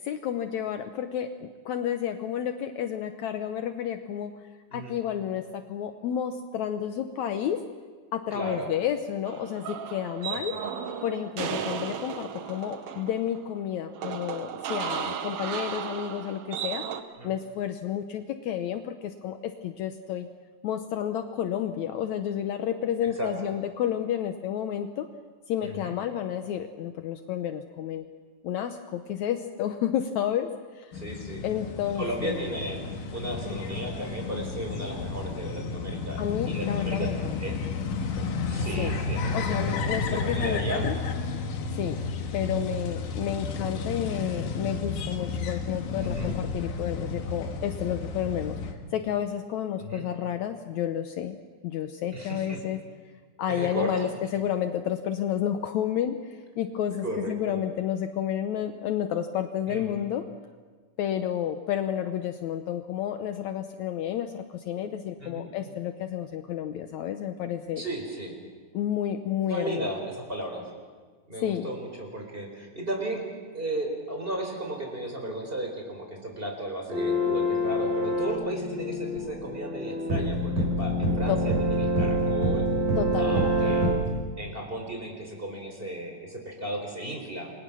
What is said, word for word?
Sí, como llevar, porque cuando decía como lo que es una carga, me refería como a que Ujú. igual uno está como mostrando su país a través Claro, de eso, ¿no? O sea, si queda mal, sí. por ejemplo, yo cuando le comparto como de mi comida, como sea compañeros, amigos o lo que sea, me esfuerzo mucho en que quede bien porque es como, es que yo estoy mostrando a Colombia, o sea, yo soy la Exacto. representación de Colombia en este momento. Si me queda Ujú. mal, van a decir, no, pero los colombianos comen un asco, ¿qué es esto? ¿Sabes? Sí, sí. Colombia Entonces, tiene una gastronomía que a mí me parece una de las mejores de Latinoamérica. a mí Y la verdad me Latinoamérica encanta. es, sí, Sí, sí, es o sea, no, no es específicamente porque sea mi país, Medellín. sí, pero me, me encanta y me, me gusta mucho igual como poderlo compartir y poder decir como, esto es lo que comemos. Sé que a veces comemos Ujú. cosas raras, yo lo sé, yo sé que a veces Es hay mejor, animales que seguramente otras personas no comen y cosas que correcto. seguramente no se comen en, en otras partes del Ujú. mundo, pero, pero me enorgullece un montón como nuestra gastronomía y nuestra cocina y decir como Ujú. esto es lo que hacemos en Colombia, ¿sabes? Me Sí, parece sí. muy, muy Son lindas hermoso. esas palabras. Me gustó Sí, mucho porque y también, eh, a uno a veces como que medio se avergüenza de que como que este plato le va a salir en Cuba, que es raro, pero todos los países tienen ese esa comida media extraña, porque en pa en Francia tienen el total, caracol, am, totalmente. en en Japón tienen que se comen ese ese pescado que se infla.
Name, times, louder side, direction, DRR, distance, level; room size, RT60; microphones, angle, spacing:
voice 1, 0.0-4.3 4.7-7.6 8.1-10.5 11.0-16.9 17.2-20.3 20.6-25.1 25.5-28.0 28.4-30.5 30.8-30.9 31.4-32.4 36.2-37.6 38.8-39.0 39.3-40.9 41.7-42.0 42.3-51.4 51.6-52.8 53.4-60.3 61.0-67.9 68.7-69.9 71.4-71.7 83.0-83.7, left 10 dB, 70° left, 8 dB, 2.1 m, -31 dB
voice 2, 8.3-8.7 10.3-10.6 17.2-17.3 23.2-23.5 25.6-26.0 30.9-31.4 32.0-32.8 33.1-37.1 37.4-37.6 38.4-39.6 40.1-40.9 46.0-46.3 49.8-50.0 52.1-52.6 53.5-54.1 57.0-57.6 59.7-60.0 65.2-65.5 67.8-68.3 69.5-70.6 71.3-73.3 73.5-82.7 83.2-83.9 84.4-87.5, right 1 dB, 15° right, 2 dB, 4.4 m, -35 dB
sound 1, 9.3-17.0, right 8 dB, 60° right, 1.7 m, -35 dB
sound 2, 30.9-48.7, left 4 dB, 85° left, 3.3 m, -32 dB
sound 3, 76.9-84.1, equal, 80° right, 8.4 m, -26 dB
28.5 x 23.0 x 6.3 m, 1.5 s
omnidirectional pair, 3.6 m